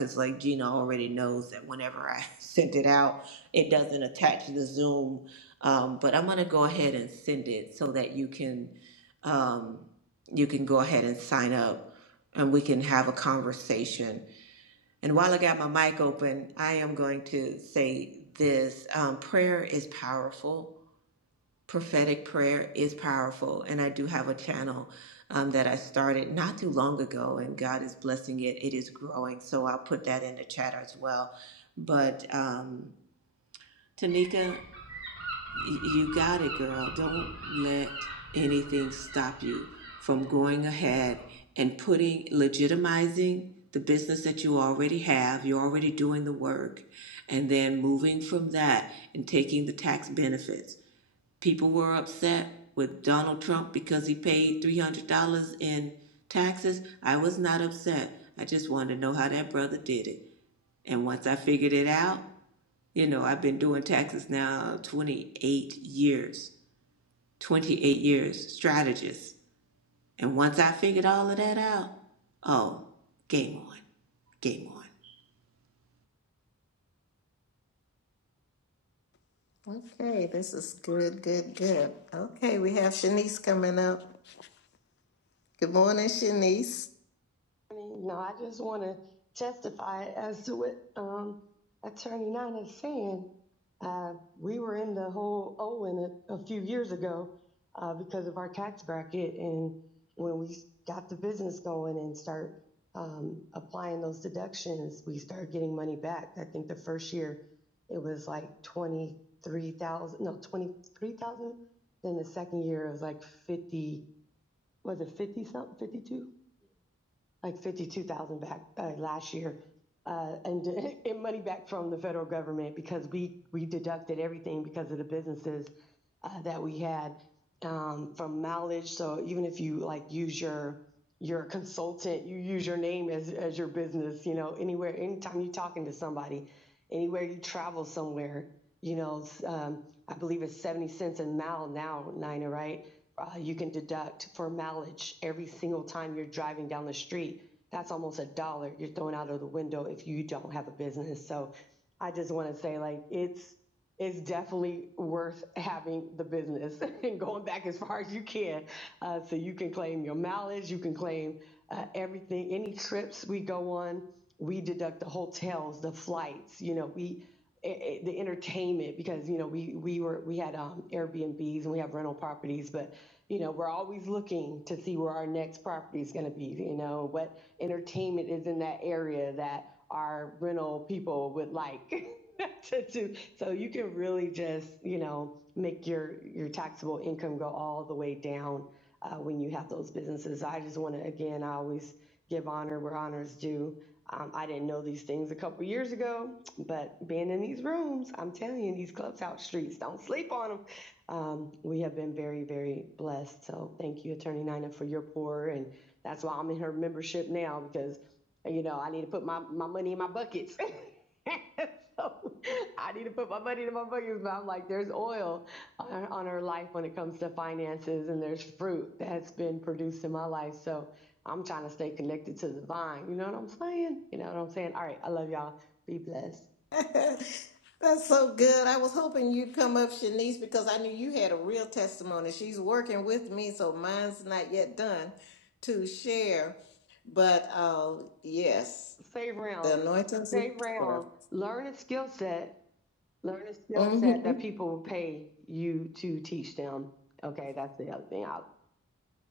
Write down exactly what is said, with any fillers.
because like Gina already knows that whenever I sent it out, it doesn't attach to the Zoom. Um, but I'm going to go ahead and send it so that you can um, you can go ahead and sign up and we can have a conversation. And while I got my mic open, I am going to say this. Um, prayer is powerful. Prophetic prayer is powerful. And I do have a channel um, that I started not too long ago, and God is blessing it. It is growing. So I'll put that in the chat as well. But um, Tanika, you got it, girl. Don't let anything stop you from going ahead and putting, legitimizing the business that you already have. You're already doing the work, and then moving from that and taking the tax benefits. People were upset with Donald Trump because he paid three hundred dollars in taxes. I was not upset. I just wanted to know how that brother did it. And once I figured it out, you know, I've been doing taxes now twenty-eight years. twenty-eight years, strategist. And once I figured all of that out, oh, game on, game on. Okay, this is good, good, good. Okay, we have Shanice coming up. Good morning, Shanice. No, I just want to testify as to what um, Attorney Nina is saying. Uh, we were in the whole Owen a, a few years ago uh, because of our tax bracket, and when we got the business going and start um, applying those deductions, we started getting money back. I think the first year it was like twenty-three thousand, no, twenty-three thousand. Then the second year it was like fifty, was it fifty something, fifty-two? Like fifty-two thousand back uh, last year. Uh, and, and money back from the federal government because we, we deducted everything because of the businesses uh, that we had um, from mileage. So even if you like use your your consultant, you use your name as, as your business, you know, anywhere, anytime you're talking to somebody, anywhere you travel somewhere, you know, um, I believe it's seventy cents a mile now, Nina, right? Uh, you can deduct for mileage every single time you're driving down the street. That's almost a dollar you're throwing out of the window if you don't have a business. So I just want to say, like, it's it's definitely worth having the business and going back as far as you can. Uh, so you can claim your mileage, you can claim uh, everything. Any trips we go on, we deduct the hotels, the flights, you know, we it, the entertainment, because, you know, we we were we had um, Airbnbs and we have rental properties, but you know, we're always looking to see where our next property is going to be, you know, what entertainment is in that area that our rental people would like to do. So you can really just, you know, make your, your taxable income go all the way down uh, when you have those businesses. I just want to, again, I always give honor where honor is due. Um, I didn't know these things a couple years ago, but being in these rooms, I'm telling you, these clubhouse streets, don't sleep on them. Um, we have been very, very blessed. So thank you, Attorney Nina, for your pour. And that's why I'm in her membership now, because, you know, I need to put my, my money in my buckets. So I need to put my money in my buckets. But I'm like, there's oil on, on her life when it comes to finances, and there's fruit that's been produced in my life. So I'm trying to stay connected to the vine. You know what I'm saying? You know what I'm saying? All right. I love y'all. Be blessed. That's so good. I was hoping you'd come up, Shanice, because I knew you had a real testimony. She's working with me, so mine's not yet done to share. But uh, yes. Save round. The anointing. Save round. Learn a skill set. Learn a skill mm-hmm. set that people will pay you to teach them. Okay, that's the other thing. I'll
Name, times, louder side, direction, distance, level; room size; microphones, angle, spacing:
voice 1, 0.0-8.7 9.2-9.8 10.3-11.8 12.3-14.2 15.0-20.7 21.7-32.9 34.0-34.6 35.6-37.9 38.3-39.7 40.0-43.4 43.7-50.6 51.4-52.5 52.8-55.9 56.3-58.1 58.4-60.2 60.8-62.2 63.0-66.5 67.4-69.3 70.2-71.9 72.4-72.8 73.3-73.8 74.4-74.9, right 3 dB, 75° right, 0.6 m, -28 dB
Gull seagull / Wind, 34.1-41.3, right 2 dB, 55° right, 4.4 m, -40 dB
voice 2, 79.7-84.0 85.6-86.9 226.7-227.5 227.8-235.1 235.6-236.5 237.1-238.7 239.6-240.4 240.8-241.0 243.8-244.4, left 5 dB, 50° left, 0.4 m, -28 dB
voice 3, 87.7-89.0 89.4-91.4 91.8-93.3 93.8-97.3 97.7-99.7 100.2-102.5 102.9-107.3 107.9-109.1 109.4-110.7 111.0-111.5 112.0-114.0 114.8-116.3 117.4-119.5 120.1-125.7 126.2-127.1 127.6-130.8 131.2-138.4 138.8-139.8 140.1-142.8 143.2-147.3 147.7-151.6 152.0-153.5 154.0-164.0 164.4-167.2 167.6-179.6 179.9-185.3 185.6-188.6 189.0-191.9 192.3-193.7 194.1-208.0 208.4-210.9 211.3-211.7 212.0-220.8 221.2-225.5 225.9-226.4 239.1-239.8 240.3-241.0 241.3-242.5 243.2-246.9 247.2-248.4, equal, ahead, 0.5 m, -36 dB
9.3 x 4.9 x 6.8 m
head